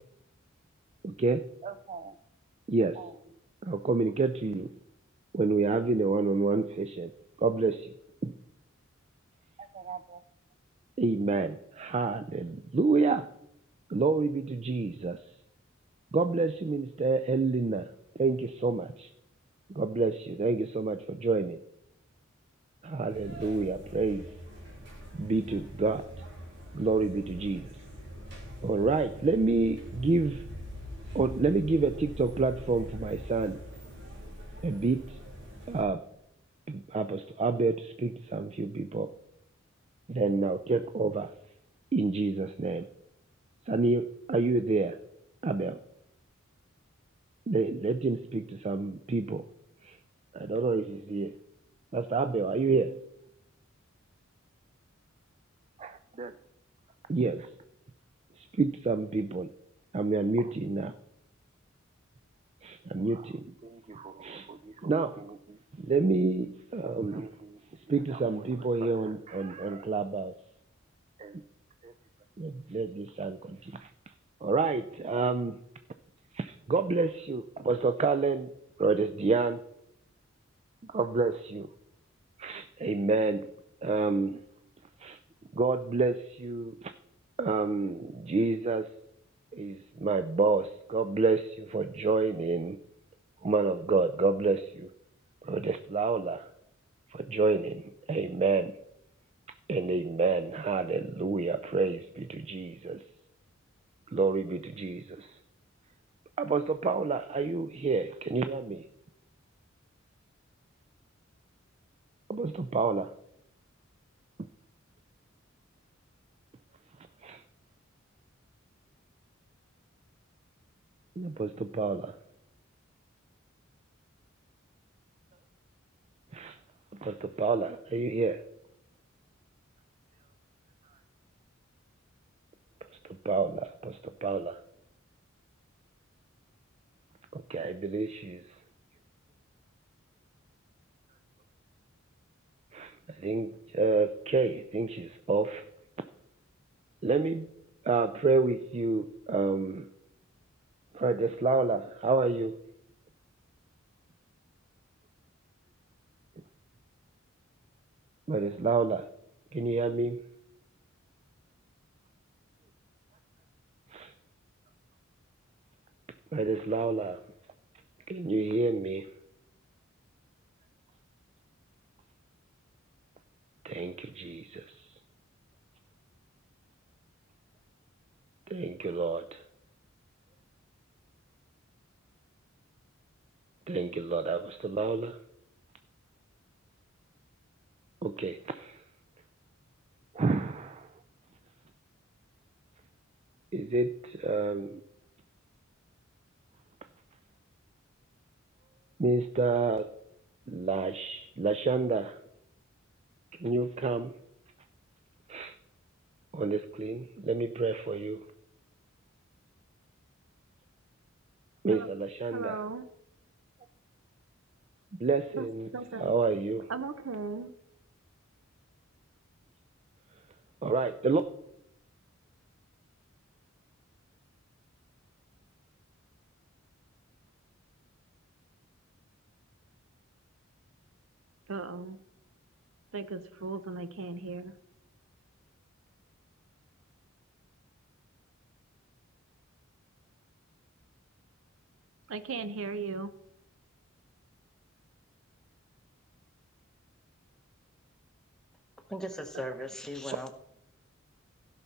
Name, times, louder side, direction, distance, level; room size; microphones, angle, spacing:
voice 1, 1.0-2.1 2.7-3.2 3.6-4.7 5.3-7.1 7.4-7.9 8.2-8.3 9.7-10.2 11.0-13.3 13.9-15.2 16.1-17.9 18.2-19.1 19.7-21.6 22.8-24.3 25.2-26.0 26.7-27.7 28.6-30.4 31.1-33.6 34.6-35.2 35.7-36.0 36.7-39.1 40.1-41.3 41.9-42.9 43.7-45.0 45.4-45.8 47.5-49.4 49.8-50.0 50.3-51.3 51.9-53.0 55.8-56.3 57.1-57.5 58.4-59.5 59.9-60.9 62.6-67.6 67.9-70.3 71.2-71.4 71.8-71.9 72.4-73.9 74.4-75.6 76.3-78.5 78.8-79.6 80.9-81.7 82.4-83.5 83.8-84.4 85.0-85.2 85.6-86.9 87.4-88.9 89.5-92.8 93.4-94.9 95.4-96.5 97.1-97.8 98.1-98.7 99.7-103.0 104.1-105.4 106.4-108.9 112.3-113.1 117.2-117.4 121.2-122.1 126.3-126.6 127.0-128.4 133.2-134.6 137.3-138.4 142.7-145.6 147.0-147.5 147.8-149.9 150.9-152.5 158.3-159.1 159.5-160.2 163.9-164.1 166.3-167.2 168.1-169.1 173.6-175.0 178.5-179.4 183.7-185.2 188.0-188.8 190.1-190.9 193.5-194.8 199.0-199.9 200.5-202.2 203.4-204.1 205.3-205.5 206.3-208.2 211.6-212.6 215.0-216.6 220.6-221.2, right 3 dB, 30° right, 0.3 m, -29 dB
sound 1, 23.1-35.8, equal, 60° right, 2.8 m, -44 dB
voice 2, 212.3-212.9 215.3-215.5 215.7-216.2 216.7-217.5 231.5-232.0 232.9-234.5 242.1-243.1, right 4 dB, 85° right, 0.7 m, -37 dB
voice 3, 248.9-250.3, equal, 5° left, 0.8 m, -38 dB
16.0 x 5.9 x 4.1 m
head